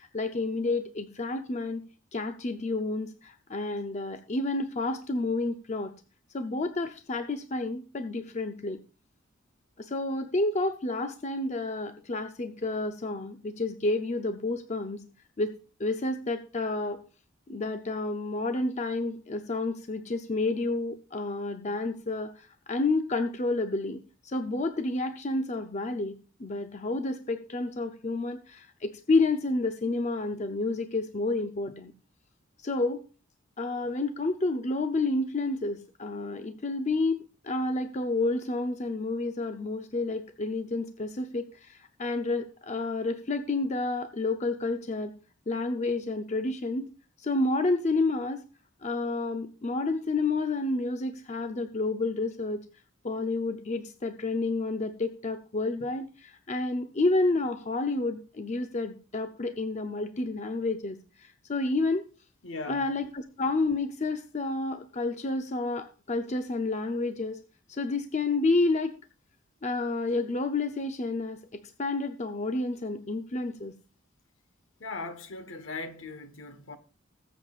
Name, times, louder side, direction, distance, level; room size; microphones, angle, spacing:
voice 1, 0.0-1.8 2.1-5.9 6.3-8.8 9.8-15.0 15.4-15.5 15.8-17.0 17.5-31.9 32.6-33.0 33.6-45.1 45.5-46.9 47.2-48.4 48.8-52.6 53.0-62.1 62.7-67.4 67.7-68.9 69.6-73.7, left 2 dB, 35° left, 0.6 m, -30 dB
voice 2, 62.4-62.9 74.8-76.8, left 3 dB, 65° left, 1.3 m, -39 dB
20.5 x 7.4 x 2.4 m
head